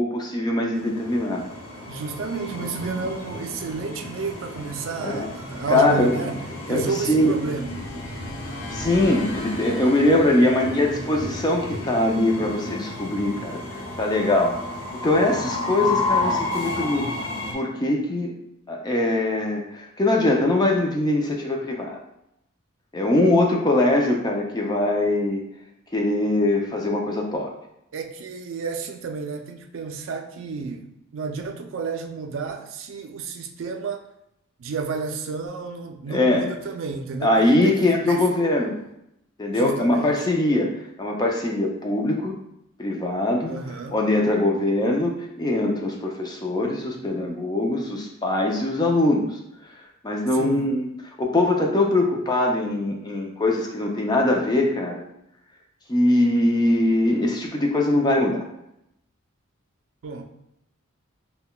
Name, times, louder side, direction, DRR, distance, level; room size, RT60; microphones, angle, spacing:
voice 1, 0.0-1.5 5.0-5.3 5.7-6.1 6.7-7.3 8.7-14.6 15.0-17.1 17.5-18.4 18.7-22.0 22.9-25.4 25.9-27.5 36.1-36.5 37.2-38.7 39.4-42.4 42.8-43.6 43.9-49.3 50.0-50.9 51.2-55.0 55.9-58.5, left 1 dB, 20° left, 1 dB, 0.4 m, -22 dB
Train, 0.7-17.5, left 2 dB, 70° left, 0.8 m, -32 dB
voice 2, 1.9-6.4 6.7-7.7 27.9-34.0 34.6-38.3 39.5-40.2 43.5-44.0 50.4-50.7 60.0-60.3, right 4 dB, 65° right, 5 dB, 0.4 m, -31 dB
5.5 x 2.2 x 2.2 m, 0.81 s
head